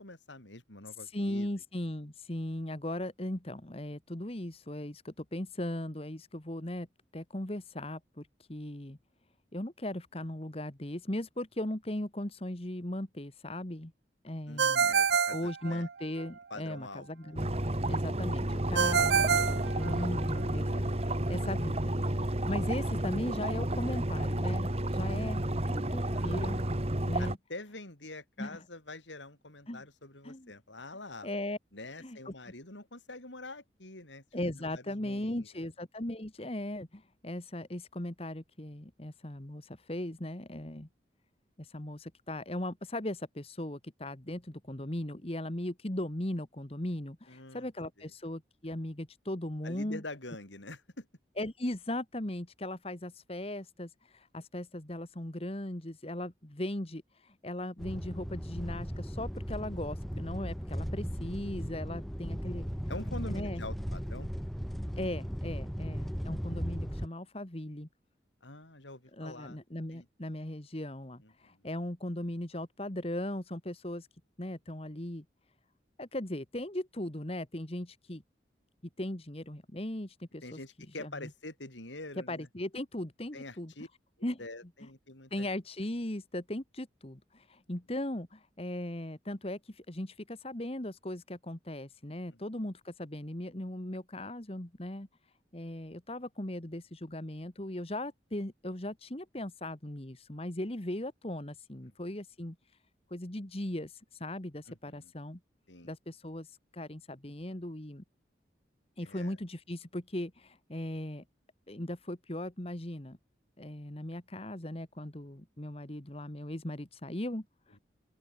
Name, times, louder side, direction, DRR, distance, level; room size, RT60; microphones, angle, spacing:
voice 1, 0.0-1.5 14.5-15.9 16.5-17.3 26.1-26.9 27.2-31.3 31.7-34.2 34.7-35.5 47.3-47.7 48.0-48.1 49.6-51.1 62.9-64.3 65.4-66.2 68.4-69.6 69.9-70.1 71.2-71.6 80.4-82.5 83.3-83.9 84.4-85.5 92.3-92.4 104.7-105.1 105.7-105.9 109.0-109.3, left 2 dB, 85° left, 6.2 m, -46 dB
voice 2, 1.0-6.9 7.1-9.0 9.5-13.9 14.2-14.9 15.3-17.6 17.9-26.7 27.0-27.4 28.4-28.6 29.7-29.8 30.2-30.5 31.2-31.6 32.0-32.3 34.3-40.9 41.6-50.0 51.4-62.7 63.3-63.6 65.0-67.9 69.1-74.1 74.4-75.2 76.0-78.2 79.0-80.6 81.0-81.3 82.3-83.7 84.2-84.4 85.3-95.1 95.5-102.5 103.1-105.4 105.8-108.0 109.0-111.2 111.7-113.2 113.6-117.8, left 1 dB, 30° left, 1.7 m, -38 dB
Ringtone, 14.6-16.3 18.8-20.4, right 6 dB, 70° right, 0.7 m, -27 dB
sound 1, 17.4-27.4, right 1 dB, 35° right, 1.9 m, -31 dB
sound 2, 57.8-67.1, equal, ahead, 2.4 m, -37 dB
open air
head